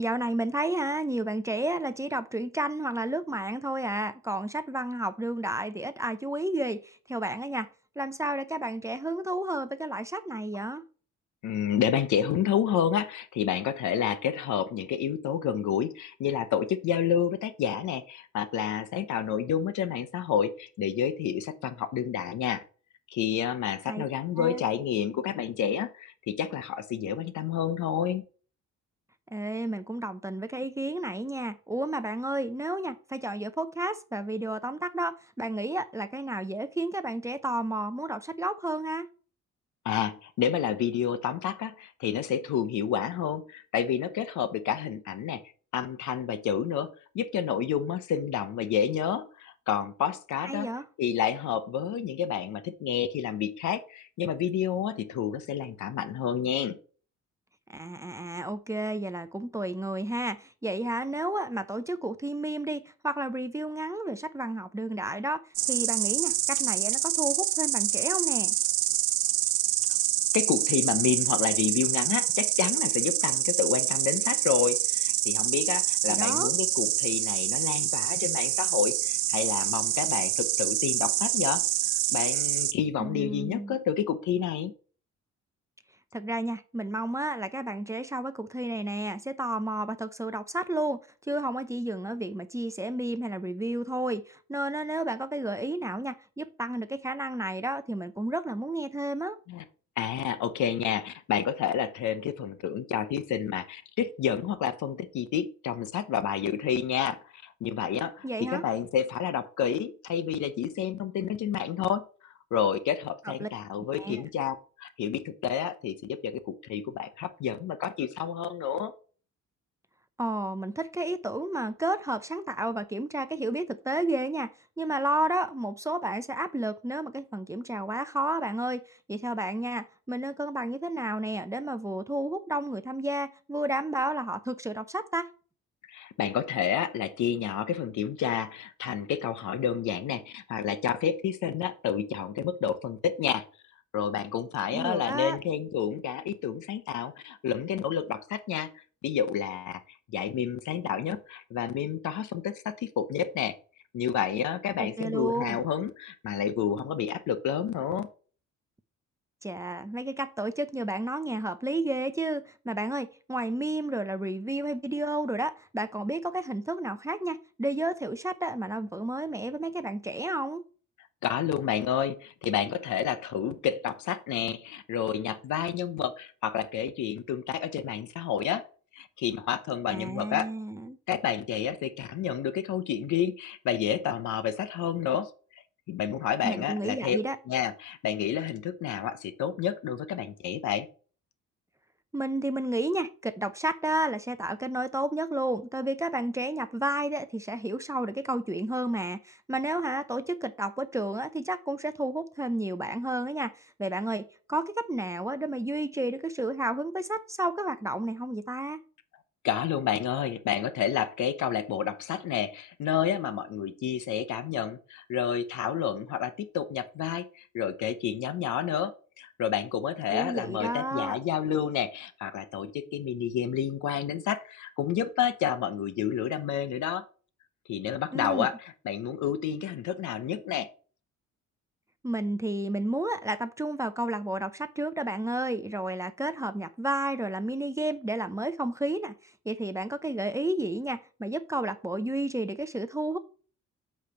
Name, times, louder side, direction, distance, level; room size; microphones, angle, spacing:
voice 1, 0.0-7.7 8.0-10.8 23.9-24.0 24.4-24.6 29.3-39.1 50.5-50.9 57.7-65.4 65.7-68.5 76.1-76.5 83.0-83.8 86.1-91.0 91.3-99.4 108.2-108.6 113.4-113.5 114.0-114.2 120.2-124.5 124.8-135.3 144.7-145.4 154.8-155.6 159.4-170.6 179.9-181.0 186.4-187.4 192.1-208.8 220.1-221.2 228.1-228.5 232.0-239.1 239.5-243.2, right 1 dB, 10° right, 0.6 m, -31 dB
voice 2, 11.4-22.6 23.1-28.2 39.8-45.4 45.7-50.7 51.0-56.8 70.3-81.6 82.1-84.7 99.5-99.6 100.0-118.9 135.9-143.4 143.9-148.7 149.0-149.8 150.1-153.5 153.9-158.1 171.2-178.6 178.9-180.5 181.1-185.3 185.9-187.2 187.5-190.9 209.4-218.9 219.2-227.0 227.7-230.7, left 9 dB, 75° left, 0.8 m, -29 dB
Insect, 65.6-82.7, right 15 dB, 90° right, 0.6 m, -26 dB
8.2 x 3.3 x 5.6 m
cardioid pair, 90°, 30 cm